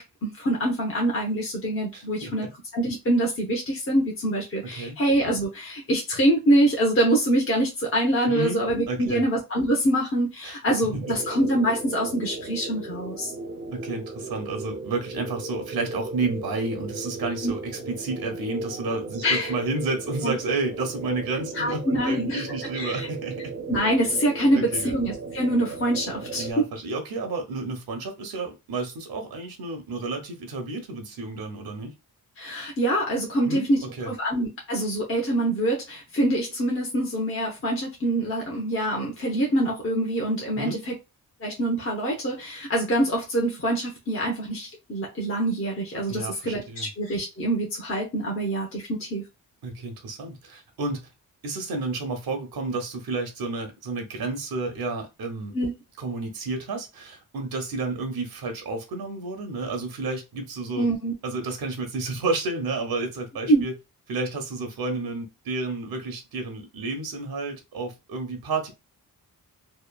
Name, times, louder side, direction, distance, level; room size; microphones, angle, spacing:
voice 1, 0.0-2.5 2.7-13.3 17.4-17.5 19.2-19.5 20.2-20.3 21.5-22.4 22.7-23.1 23.7-26.5 32.4-40.9 41.4-49.2 55.5-55.7 60.8-61.1 63.5-63.6, right 1 dB, 40° left, 0.7 m, -25 dB
voice 2, 1.9-2.5 4.8-5.0 8.2-9.2 10.4-11.2 13.7-23.5 24.5-24.9 26.4-31.9 33.4-34.1 40.5-40.8 46.1-46.9 49.6-51.1 51.4-55.5 56.0-60.9 61.2-63.7 64.1-68.7, right 3 dB, 90° right, 0.7 m, -31 dB
sound 1, 11.0-26.5, right 3 dB, 40° right, 0.4 m, -36 dB
2.9 x 2.2 x 2.2 m
wide cardioid pair, 90°, 35 cm